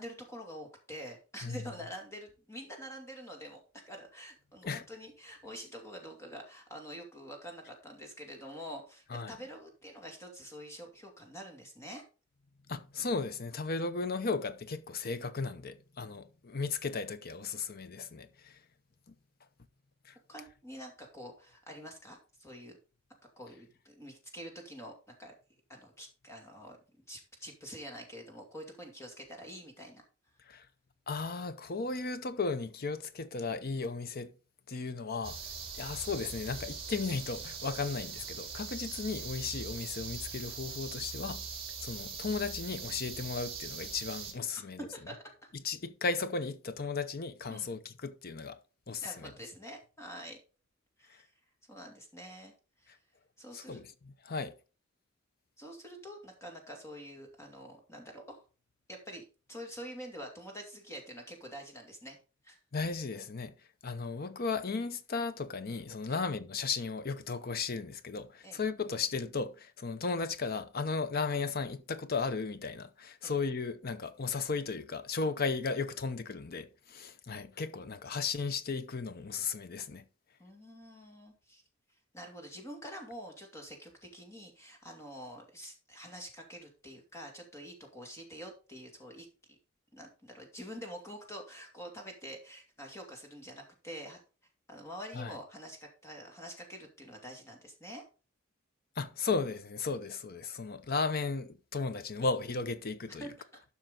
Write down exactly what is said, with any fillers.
でるところが多くて、でもうん。並んでるみんな並んでるのでも、だから、あの、ほんとに美味しいとこがどうかが、あの、よく分かんなかったんですけれども、やっぱはい。食べログっていうのが一つそういうしょ評価になるんですね。あ、そうですね。食べログの評価って結構正確なんで、あの、見つけたいときはおすすめですね。他になんかこうありますか？そういう、なんかこういう見つける時の、なんか、あの、きあの、チップチップスじゃないけれども、こういうところに気をつけたらいいみたいな。ああ、こういうところに気をつけたらいいお店っていうのは、いや、そうですね。なんか行ってみないとわかんないんですけど、確実に美味しいお店を見つける方法としては、その友達に教えてもらうっていうのが一番おすすめですね。一、一回そこに行った友達に感想を聞くっていうのがおすなるほどですすめですね。ね。はい。そうなんですね。そうする、そうですね。はい。そうすると、なかなかそういう、あの、なんだろう。やっぱり、そういう、そういう面では友達付き合いっていうのは結構大事なんですね。大事ですね。あの、僕はインスタとかにそのラーメンの写真をよく投稿してるんですけど、ええ、そういうことをしてると、その友達からあのラーメン屋さん行ったことあるみたいな、ええ。そういうなんかお誘いというか、紹介がよく飛んでくるんで、はい、結構なんか発信していくのもおすすめですね。うーん。なるほど。自分からもちょっと積極的に、あの、す話しかけるっていうか、ちょっといいとこ教えてよっていう、そう、い、いなんだろう、自分で黙々とこう食べてあ評価するんじゃなくて、はあの、周りにはい。も話しか、話しかけるっていうのが大事なんですね。あ、そうですね。そうです、そうです。そのラーメン友達の輪を広げていくというか。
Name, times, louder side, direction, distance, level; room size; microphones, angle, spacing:
voice 1, 0.0-3.6 3.9-12.0 20.3-22.8 23.4-24.9 25.2-25.3 25.7-26.8 27.1-30.0 44.8-45.2 47.5-47.7 49.0-50.4 51.0-51.3 51.7-53.0 53.4-53.8 55.6-58.5 58.9-62.2 62.4-62.6 66.1-66.2 68.4-68.6 73.2-73.3 80.4-81.6 82.1-89.6 89.9-94.2 94.7-98.0 103.1-103.6, equal, 15° left, 2.5 m, -47 dB
voice 2, 12.7-18.5 19.1-19.2 20.1-20.2 30.5-30.7 31.1-34.3 34.7-35.4 35.7-41.5 41.8-44.8 45.6-48.6 48.9-49.3 53.5-54.5 62.7-63.5 63.8-80.0 95.1-95.3 99.0-103.3, left 4 dB, 50° left, 0.7 m, -35 dB
sound 1, 35.2-44.3, right 5 dB, 25° right, 4.3 m, -42 dB
12.0 x 5.7 x 3.8 m
head